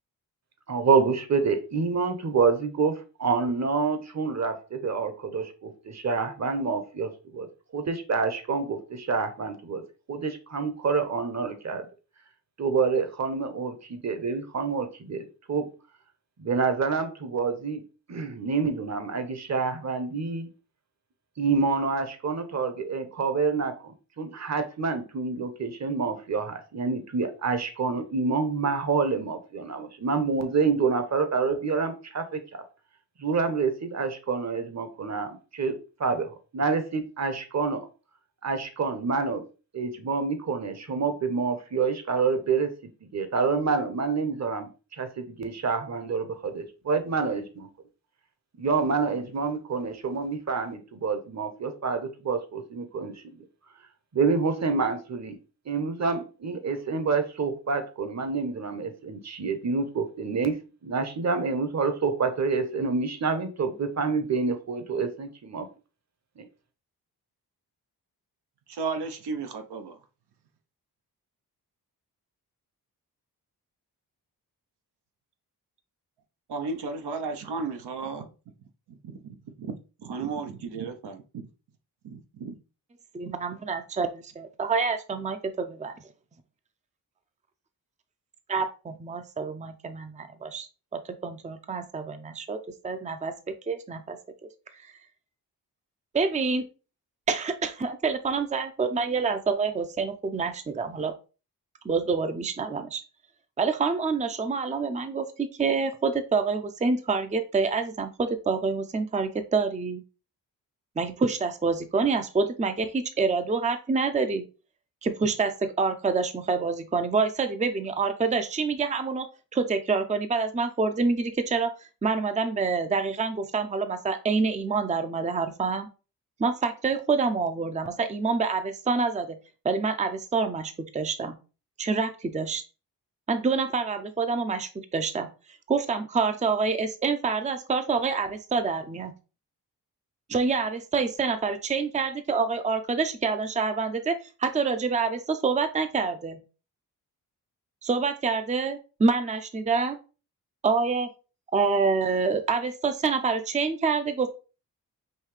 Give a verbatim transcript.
آقا گوش بده، ایمان تو بازی گفت آنا چون رفته به آرکاداش گفته شهروند مافیاست تو بازی، خودش به اشکان گفته شهروند تو بازی، خودش همون کار آنا رو کرده. دوباره خانم ارکیده، ببین خانم ارکیده، تو به نظرم تو بازی نمیدونم اگه شهروندی ایمان و اشکان رو تارگ... کاور نکن، چون حتما تو این لوکیشن مافیا هست. یعنی توی اشکان و ایمان محال مافیا نباشه. من موضع این دو نفر رو قرار بیارم کف کف. زورم رسید اشکان رو اجماع کنم که فبه ها، نرسید اشکان رو اشکان منو اجماع میکنه، شما به مافیایش قرار برسید دیگه. قرار منو من نمیذارم کسی دیگه شهروندا رو بخواد اجماع. باید منو اجماع کنه، یا منو اجماع میکنه، شما میفهمید تو بازی مافیاس، فردا تو بازپرسی میکنیدشون بیرون. ببین حسین منصوری، امروز هم این اس ام باید صحبت کنه. من نمیدونم اس ام چیه، دیروز گفته نیکس نشیدم، امروز حالا صحبت های اس ام رو میشنویم تا بفهمیم بین خودت و اس ام کی مافیا. چالش کی میخواد بابا؟ آه این چالش فقط اشکان میخواد. خانم ارکیده بفرم. مرسی، ممنون از چالشه. آقای اشکان مایک تو ببند. صبر کن واسه رو مایک من نه باش. با تو کنترل کن عصبانی نشو. دوست داری نفس بکش نفس بکش. ببین تلفنم زنگ خورد، من یه لحظه آقای حسین رو خوب نشنیدم، حالا باز دوباره میشنومش. ولی خانم آنا شما الان به من گفتی که خودت با آقای حسین تارگت داری. عزیزم خودت با آقای حسین تارگت داری؟ مگه پشت دست بازی کنی؟ از خودت مگه هیچ اراده و حرفی نداری که پشت دست آرکاداش میخوای بازی کنی؟ وایسادی ببینی آرکاداش چی میگه همونو تو تکرار کنی، بعد از من خورده میگیری که چرا من اومدم به دقیقاً گفتم حالا مثلا عین ایمان در اومده حرفم. من فکتای خودم آوردم. مثلا ایمان به اوستا نزده ولی من اوستا رو مشکوک داشتم. چه ربطی داشت؟ من دو نفر قبل خودم رو مشکوک داشتم. گفتم کارت آقای اس ام فردا از کارت آقای اوستا در میاد، چون یه اوستایی سه نفر رو چین کرده که آقای آرکاداشی که الان شهروندته حتی راجع به اوستا صحبت نکرده. صحبت کرده؟ من نشنیدم. آقای اوستا سه نفر رو چین کرده، گفت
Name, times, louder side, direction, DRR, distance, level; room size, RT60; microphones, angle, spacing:
voice 1, 0.7-7.5 7.7-9.8 10.1-11.9 12.6-15.7 16.4-17.8 18.1-20.5 21.4-32.6 33.2-35.7 36.0-36.3 36.5-37.8 38.4-39.4 39.7-42.7 43.1-44.7 45.0-47.7 48.6-53.1 54.1-55.4 55.7-60.6 60.8-65.7 66.4-66.5, right 4 dB, 45° right, 8 dB, 0.9 m, -27 dB
voice 2, 68.7-70.0 76.5-78.3 78.9-81.5 82.0-82.6, right 4 dB, 80° right, 5 dB, 0.8 m, -34 dB
voice 3, 83.1-85.9 88.5-92.6 92.8-93.3 93.7-94.5 94.8-94.9 96.1-96.6 97.3-101.1 101.8-103.0 103.6-110.0 111.0-114.4 115.0-119.3 119.5-121.7 122.0-125.9 126.4-129.4 129.6-131.4 131.8-132.6 133.3-135.3 135.7-139.1 140.3-144.1 144.4-146.4 147.8-150.0 150.6-151.1 151.5-154.3, right 4 dB, 20° right, 8 dB, 0.5 m, -27 dB
5.5 x 2.7 x 3.1 m, 0.33 s
cardioid pair, 70°, 39 cm